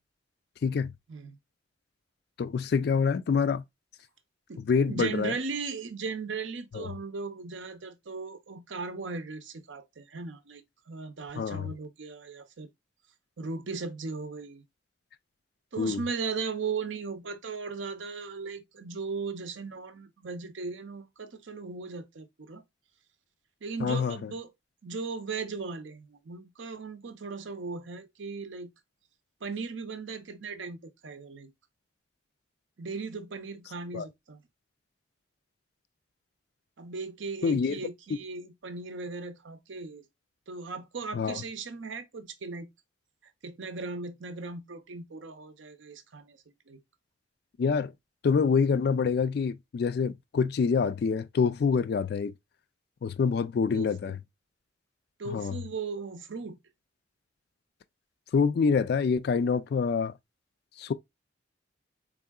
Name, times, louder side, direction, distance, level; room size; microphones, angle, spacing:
voice 1, 0.6-0.9 2.4-3.6 4.6-5.3 6.7-6.9 11.4-11.7 15.8-16.0 23.8-24.3 33.9-34.1 37.4-37.7 41.1-41.4 47.6-47.9 48.2-52.3 53.0-54.2 55.3-55.6 58.3-60.1 60.8-60.9, left 5 dB, 55° left, 0.3 m, -26 dB
voice 2, 4.5-10.6 10.9-12.7 13.4-14.6 15.7-22.6 23.6-24.5 24.8-28.7 29.4-31.5 32.8-34.4 36.8-40.0 40.5-42.7 43.4-46.8 53.7-54.1 55.2-56.6, right 4 dB, 75° right, 0.6 m, -37 dB
3.7 x 3.5 x 2.3 m
head